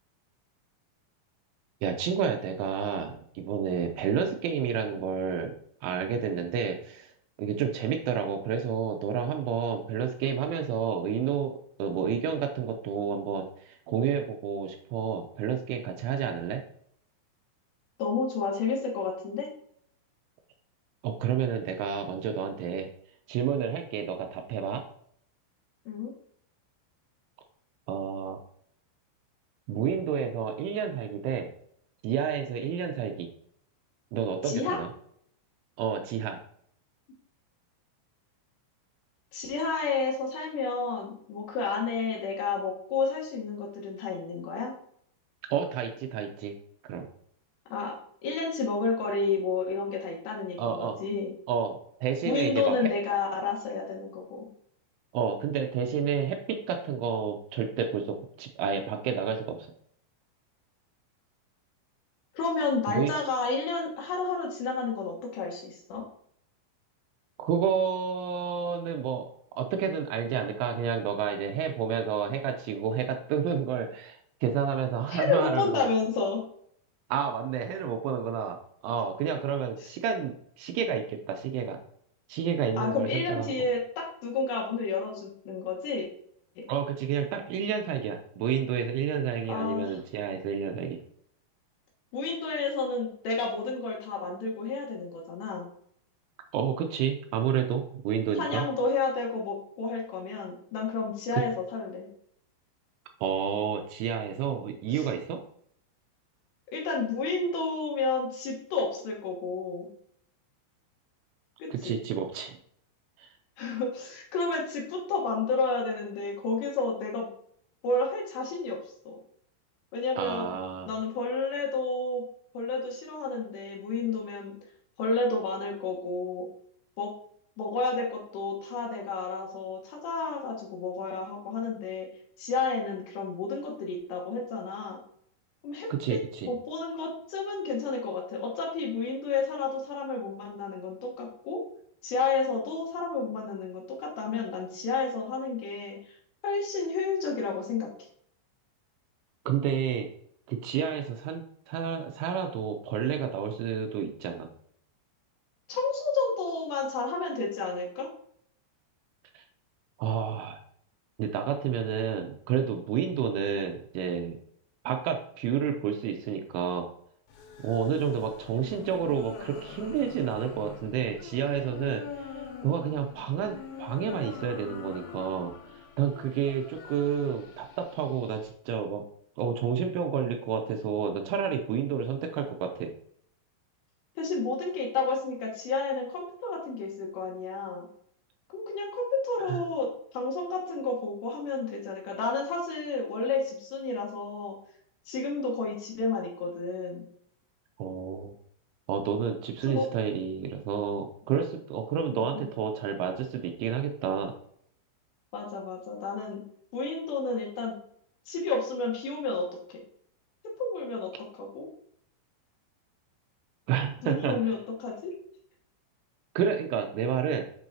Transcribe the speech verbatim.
야, 친구야, 내가 이번에 밸런스 게임이라는 걸 알게 됐는데, 이게 좀 재밌더라고. 그래서 너랑 한번 밸런스 게임 하면서 의노, 어, 뭐 의견 같은 것도 한번 공유해보고 싶어. 밸런스 게임 같이 하지 않을래? 너무 좋아. 재밌을 것 같은데? 어, 그러면은 내가 먼저 너한테 질문을 할게. 너가 답해봐. 응? 어, 무인도에서 일 년 살기 대 지하에서 일 년 살기. 넌 어떤 게 더 지하? 나아? 어, 지하. 지하에서 살면 뭐 그 안에 내가 먹고 살 수 있는 것들은 다 있는 거야? 어, 다 있지, 다 있지. 그럼. 아, 일 년치 먹을 거리 뭐 이런 게 다 있다는 어, 얘기인 어, 거지. 어, 대신에 이제 막, 무인도는 해, 내가 알아서 해야 되는 거고. 어, 근데 대신에 햇빛 같은 거 절대 볼 수 없고, 집 아예 밖에 나갈 수가 없어. 그러면 무인, 날짜가 일 년 하루하루 지나가는 건 어떻게 알 수 있어? 그거는 뭐, 어떻게든 알지 않을까? 그냥 너가 이제 해 보면서 해가 지고 해가 뜨는 걸 계산하면서 해를 못 하루하루 뭐, 본다면서. 아, 맞네. 해를 못 보는구나. 어, 그냥 그러면 시간, 시계가 있겠다, 시계가. 시계가 아, 있는 그럼 걸 일 년 설정하고. 뒤에 딱 누군가 문을 열어주는 거지? 어, 그치. 그냥 딱 일 년 살기야. 무인도에서 일 년 살기 아니면 아, 지하에서 일 년 살기. 무인도에서는 내가 모든 걸 다 만들고 해야 되는 거잖아. 어, 그치. 아무래도 무인도니까. 사냥도 해야 되고 먹고 할 거면 난 그럼 그, 지하에서 살래. 어, 지하에서 이유가 있어? 일단 무인도면 집도 없을 거고, 그치, 집 그치? 없지. 그러면 집부터 만들어야 되는데 거기서 내가 뭘 할 자신이 없어. 왜냐면 아, 나는 벌레도 벌레도 싫어하는데 무인도면 벌레도 많을 거고 먹 먹어야 될 것도 다 내가 알아서 찾아가지고 먹어야 하고 하는데 지하에는 그런 모든 것들이 있다고 했잖아. 그럼 그치, 햇빛 못 그치. 보는 것쯤은 괜찮을 것 같아. 어차피 무인도에 살아도 사람을 못 만나는 건 똑같고 지하에서도 사람을 못 만나는 건 똑같다면 난 지하에서 사는 게 훨씬 효율적이라고 생각해. 근데 그 지하에서 산, 살, 살아도 벌레가 나올 수도 있잖아. 청소 정도만 잘하면 되지 않을까? 아, 근데 나 같으면은 그래도 무인도는 이제 바깥 뷰를 볼 수 있으니까 뭐 어느 정도 막 정신적으로 막 그렇게 힘들진 않을 것 같은데 지하에서는 너가 그냥 방 안, 방에만 있어야 되는 거니까 난 그게 조금 답답하고 나 진짜 막 어, 정신병 걸릴 것 같아서 나 차라리 무인도를 선택할 것 같아. 대신 모든 게 있다고 했으니까 지하에는 컴퓨터 같은 게 있을 거 아니야. 그럼 그냥 컴퓨터로 방송 같은 거 보고 하면 되지 않을까? 나는 사실 원래 집순이라서 지금도 거의 집에만 있거든. 어, 어, 너는 집순이 그거 스타일이라서 그럴 수, 어, 그러면 너한테 어, 더 잘 맞을 수도 있긴 하겠다. 맞아, 맞아. 나는 무인도는 일단 집이 없으면 비 오면 어떡해? 태풍 불면 어떡하고? 눈이 오면 어떡하지? 그래, 그러니까 내 말은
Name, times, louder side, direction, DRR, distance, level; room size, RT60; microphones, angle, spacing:
voice 1, 1.8-7.1 7.4-11.5 11.8-16.6 21.0-22.9 23.3-24.8 27.9-28.4 29.7-31.5 32.0-33.3 34.1-34.9 35.8-36.4 45.5-46.6 46.9-47.1 50.6-51.0 51.5-52.8 55.1-59.7 62.9-63.1 67.4-69.3 69.6-75.9 77.1-78.6 78.8-81.8 82.3-83.5 86.7-91.0 96.5-98.6 101.3-101.4 103.2-105.4 111.7-112.6 113.2-113.3 120.2-120.9 135.9-136.5 149.5-150.1 150.5-154.5 159.3-159.4 160.0-160.6 161.2-164.4 164.9-166.9 167.6-175.5 176.0-179.0 179.4-182.9 189.5-189.6 197.8-198.3 198.9-204.3 213.7-214.6 216.4-217.5, right 7 dB, 85° right, 5 dB, 2.9 m, -30 dB
voice 2, 18.0-19.5 25.9-26.1 34.4-34.8 39.3-44.7 47.7-48.0 48.2-51.3 52.2-54.5 62.3-66.0 75.1-76.4 82.7-86.1 86.6-86.7 89.5-90.0 92.1-95.7 98.4-102.1 104.9-105.1 106.7-109.9 111.6-112.0 113.6-117.3 117.8-118.8 119.1-119.2 119.9-120.5 120.9-122.2 122.5-124.6 125.0-126.5 127.0-127.1 127.6-132.1 132.4-135.0 135.6-136.2 136.5-141.6 142.0-146.1 146.4-147.9 155.7-158.1 184.2-187.9 188.5-194.6 195.1-197.1 199.6-199.9 202.1-202.4 205.3-206.4 206.7-207.8 208.3-209.8 210.6-211.7 214.0-215.1, left 4 dB, 70° left, -1 dB, 3.0 m, -31 dB
sound 1, 167.3-178.5, left 6 dB, 85° left, 3.9 m, -44 dB
9.1 x 5.4 x 2.7 m, 0.66 s
omnidirectional pair, 5.8 m